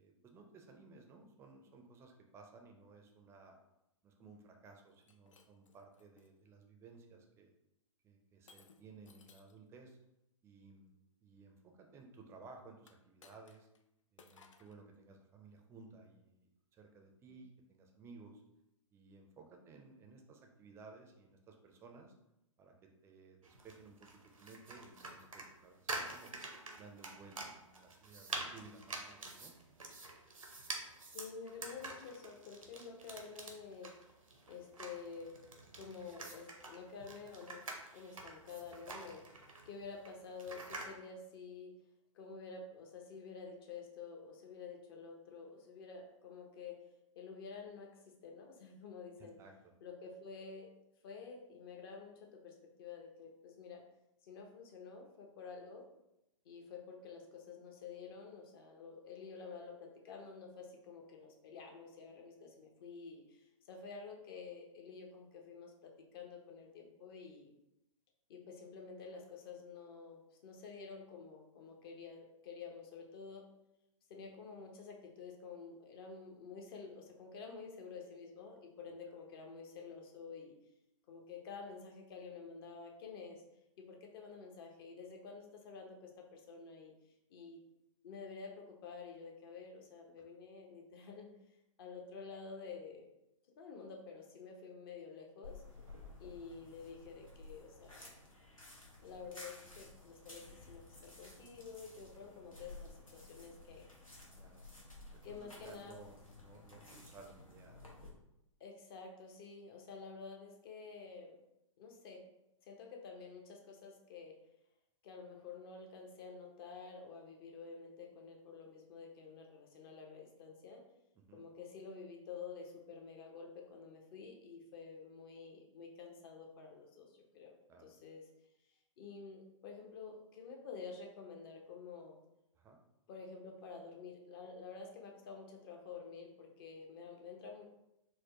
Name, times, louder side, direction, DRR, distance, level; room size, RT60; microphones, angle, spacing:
voice 1, 0.0-3.6 4.0-7.5 8.0-10.0 10.4-13.7 14.1-18.4 18.9-22.1 22.6-24.1 24.4-26.4 26.8-29.5 49.2-49.7 95.9-96.1 104.4-104.7 105.1-108.1 121.3-121.4 127.7-127.9 132.5-132.8, right 4 dB, 15° right, 3 dB, 0.4 m, -58 dB
Shatter, 4.9-6.3 6.9-7.3 8.5-9.6 12.8-13.8 14.2-14.8, left 5 dB, 70° left, 0.4 m, -64 dB
Aluminum metal walker cane grabbing handling, 23.4-40.9, right 2 dB, 85° right, 0.6 m, -47 dB
voice 2, 31.1-34.0 34.5-35.5 35.8-37.6 37.9-39.2 39.6-41.8 42.1-46.9 47.2-49.3 49.8-50.7 51.0-53.8 54.2-55.9 56.4-67.5 68.3-73.5 74.1-80.5 81.1-83.4 83.8-86.9 87.3-87.6 88.0-91.3 91.8-93.1 93.6-95.6 96.2-98.1 99.0-103.9 105.2-106.0 108.6-111.4 111.8-112.3 112.6-114.4 115.0-120.8 121.3-127.5 127.8-128.2 129.0-132.2 133.1-137.6, left 5 dB, 45° left, 2 dB, 0.7 m, -50 dB
sound 1, 95.4-108.1, left 2 dB, 90° left, 0.9 m, -55 dB
4.4 x 2.1 x 2.9 m, 0.86 s
figure-of-eight pair, 110°, 17 cm